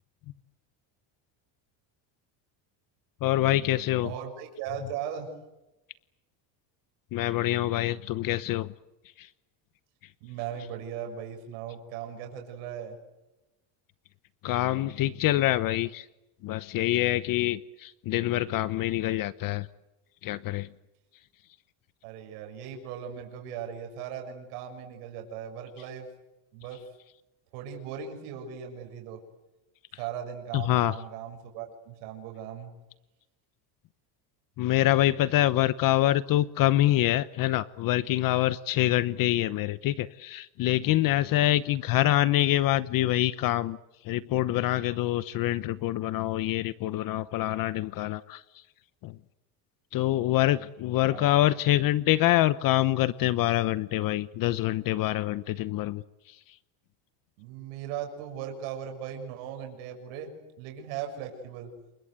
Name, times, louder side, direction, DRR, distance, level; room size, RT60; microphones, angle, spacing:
voice 1, 3.2-4.1 7.1-8.7 9.2-9.3 14.4-16.0 16.4-19.7 20.2-20.7 30.5-30.9 34.6-43.8 44.1-48.4 49.0-49.1 49.9-56.0, left 15 dB, 45° left, 15 dB, 0.9 m, -25 dB
voice 2, 4.0-5.3 10.2-13.0 22.0-26.1 26.5-26.8 27.5-29.2 30.0-32.7 41.4-41.5 51.1-51.6 57.4-60.3 60.6-61.7, right 8 dB, 85° right, 3 dB, 6.9 m, -38 dB
28.5 x 24.0 x 8.2 m, 0.98 s
cardioid pair, 145°, 45 cm